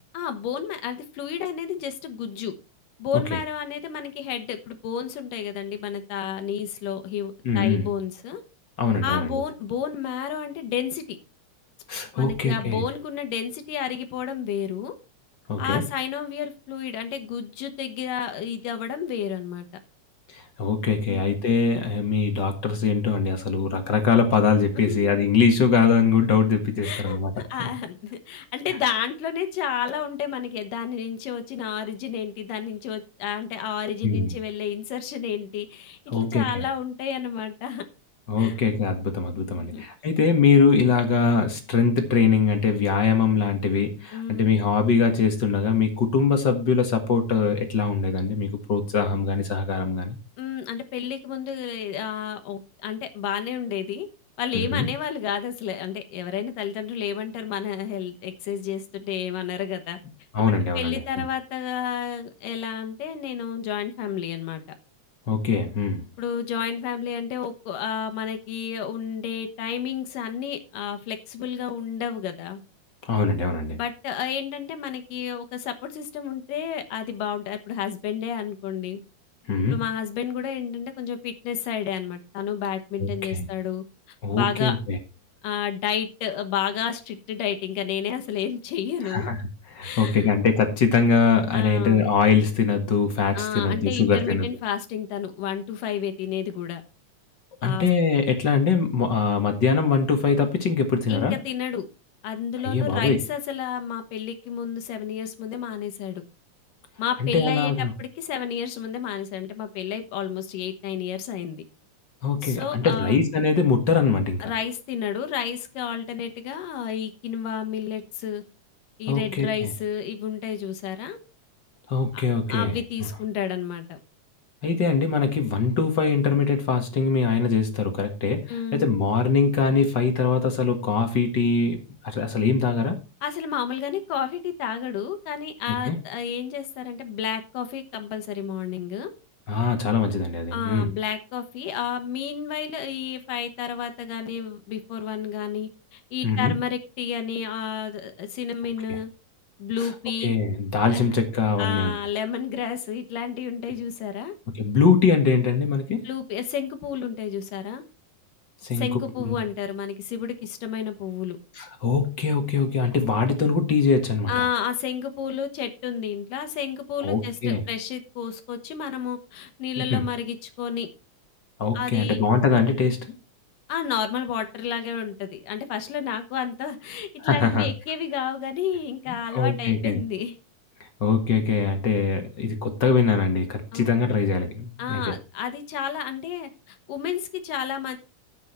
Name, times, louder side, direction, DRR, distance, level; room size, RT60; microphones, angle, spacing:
voice 1, 0.1-2.6 3.0-8.4 9.0-11.2 12.2-14.9 15.6-19.7 21.1-21.2 24.8-25.3 26.8-27.2 27.5-37.9 38.4-38.6 39.6-39.8 44.1-44.6 50.4-54.1 54.4-60.0 60.5-64.6 66.2-72.6 73.7-79.0 79.7-83.8 84.3-84.8 85.4-89.3 89.8-90.3 91.5-92.1 93.3-96.8 97.6-97.9 101.1-101.9 102.2-106.2 107.0-111.6 112.4-113.2 114.4-118.4 119.0-121.2 122.1-122.2 122.5-124.0 128.5-128.9 133.2-139.1 140.5-149.1 149.6-150.3 150.9-151.1 151.6-154.3 156.0-157.8 158.7-161.4 164.3-170.9 171.7-172.2 173.7-180.3 183.7-183.9 184.8-188.0, left 9 dB, 90° left, 7 dB, 2.9 m, -31 dB
voice 2, 7.4-7.9 8.8-9.4 11.9-12.9 15.5-15.8 20.3-27.3 27.6-27.7 34.0-34.3 36.1-36.7 38.3-50.2 54.5-54.9 60.3-61.2 65.3-66.0 73.0-73.8 79.5-79.8 83.0-83.5 84.2-85.0 89.0-89.4 89.7-94.5 97.6-101.4 102.6-103.2 107.2-107.9 112.2-114.4 119.1-119.7 121.9-122.8 124.6-131.8 132.0-133.0 135.7-136.0 139.5-140.9 146.2-146.5 150.2-151.9 154.5-156.1 158.6-159.4 161.5-164.4 167.0-167.6 169.8-170.0 171.6-173.1 177.2-177.7 179.1-180.0 181.0-185.0, left 5 dB, 45° left, 6 dB, 1.7 m, -22 dB
11.0 x 8.2 x 4.3 m, 0.30 s
omnidirectional pair, 3.7 m